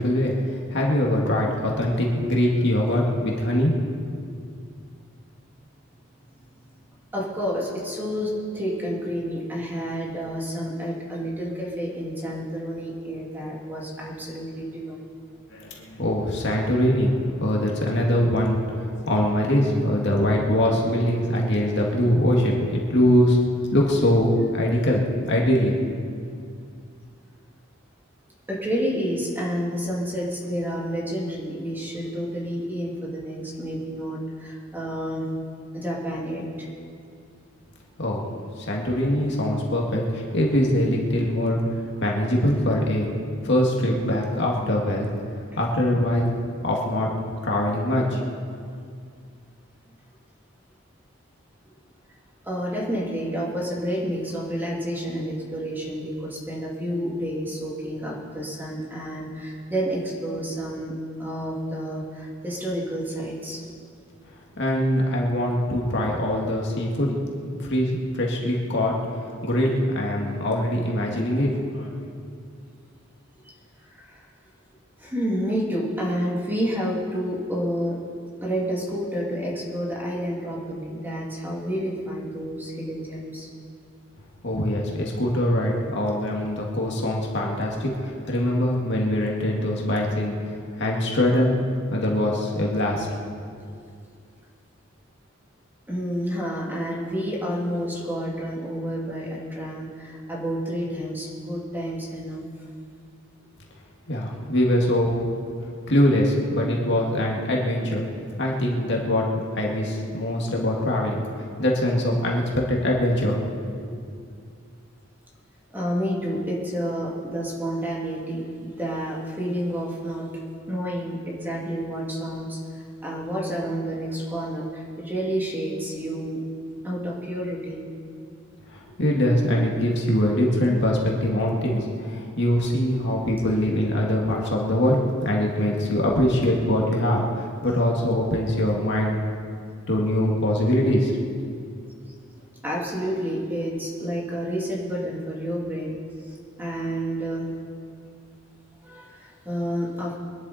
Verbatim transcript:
Have you ever tried authentic Greek yogurt with honey? Of course, it's so thick and creamy. I had uh, some at a little cafe in Santorini eh, that was absolutely divine. Oh, Santorini. Oh, that's another one on my list. Uh, the white walls buildings against the blue ocean. It looks looks so idyllic. idyllic. It really is, and the sunsets there are legendary. We should totally aim for the next, maybe not um, Japan yet. Oh, Santorini sounds perfect. It is a little more manageable for a first trip back after well, after a while of not traveling much. Uh, definitely, it offers a great mix of relaxation and exploration. We could spend a few days soaking up the sun and then explore some of the historical sites. And I want to try all the seafood free, freshly caught, grilled. I am already imagining it. Hmm, me too. And we have to uh, rent a scooter to explore the island properly. That's how we will find those hidden gems. Oh yes, a scooter ride all around the coast sounds fantastic. Remember when we rented those bikes in Amsterdam? That was a blast. Mm, huh, and we almost got run over by a tram about three times. Good times enough. Yeah, we were so clueless, but it was an adventure. I think that what I miss most about traveling, that sense of unexpected adventure. Uh, me too. It's uh, the spontaneity, the feeling of not knowing exactly what sounds, uh, what's around the next corner. It really shakes you out of your routine. It does, and it gives you a different perspective on things. You see how people live in other parts of the world, and it makes you appreciate what you have, but also opens your mind to new possibilities. Absolutely, it's like a reset button for your brain, and uh, uh, of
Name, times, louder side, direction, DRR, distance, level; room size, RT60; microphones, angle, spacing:
voice 1, 0.0-4.1 15.5-23.4 23.7-25.8 38.0-38.3 38.6-41.6 42.0-43.1 43.4-45.1 45.6-46.3 46.6-47.1 47.4-48.2 64.6-67.1 67.4-69.0 69.4-72.1 84.4-91.6 91.9-93.1 104.1-105.1 105.9-108.0 108.4-109.3 109.5-113.4 128.7-139.2 139.9-141.2, left 1 dB, 60° left, -2 dB, 2.2 m, -23 dB
voice 2, 7.1-15.0 28.5-35.3 35.7-36.7 52.4-60.9 61.2-63.6 73.9-74.3 75.0-78.0 78.4-83.5 95.9-102.4 115.7-120.3 120.7-126.4 126.8-127.9 142.6-146.0 146.3-147.6 148.8-150.2, equal, 10° right, -4 dB, 2.6 m, -29 dB
23.5 x 11.0 x 4.3 m, 2.3 s
head